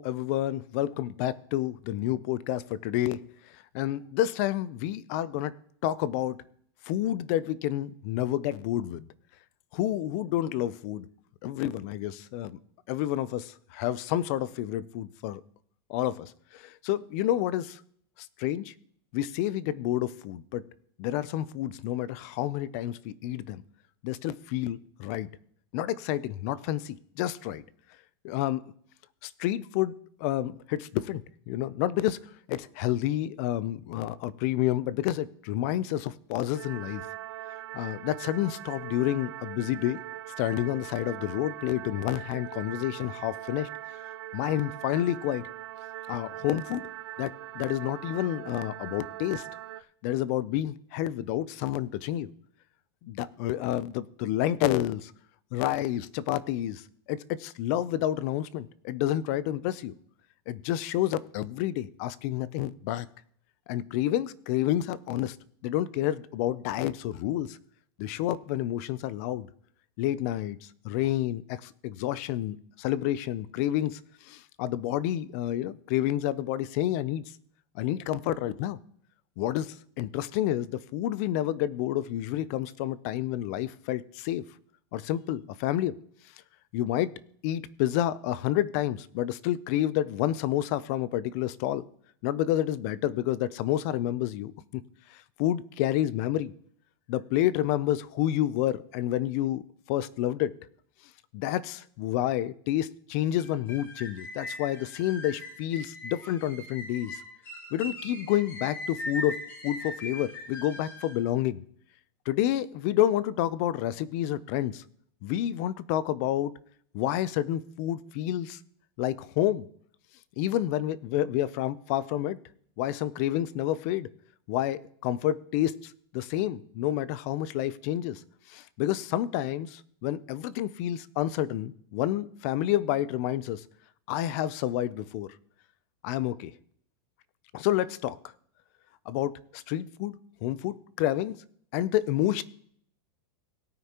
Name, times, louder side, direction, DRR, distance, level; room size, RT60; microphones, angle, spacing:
voice 1, 0.0-3.2 3.7-5.5 5.8-6.4 6.9-9.1 9.7-11.1 11.4-12.6 12.9-15.4 15.9-17.8 18.2-18.7 19.1-20.6 21.0-23.6 24.0-25.3 25.7-27.6 28.2-28.7 29.2-32.2 32.5-37.1 37.7-40.0 40.4-43.7 44.3-45.5 46.1-46.9 47.2-49.5 50.0-52.3 53.0-55.1 55.5-59.9 60.5-63.1 63.7-65.4 65.6-67.6 68.0-69.5 70.0-70.6 70.8-77.2 77.7-78.8 79.4-84.4 84.9-86.0 86.7-87.1 87.4-91.8 92.2-94.8 95.1-96.5 97.1-100.5 101.3-107.2 107.7-109.4 109.6-111.6 112.3-114.8 115.2-116.5 116.9-118.6 119.0-119.7 120.4-122.4 122.8-124.1 124.5-128.2 128.5-133.6 134.1-135.3 136.0-136.5 137.5-138.2 139.1-141.4 141.7-142.4, left 13 dB, 35° left, 19 dB, 0.4 m, -29 dB
sound 1, 36.5-49.8, right 14 dB, 75° right, 0.4 m, -41 dB
sound 2, 103.4-111.2, left 2 dB, 15° left, 1.8 m, -40 dB
17.5 x 9.4 x 2.9 m, 0.63 s
supercardioid pair, 165°, 13 cm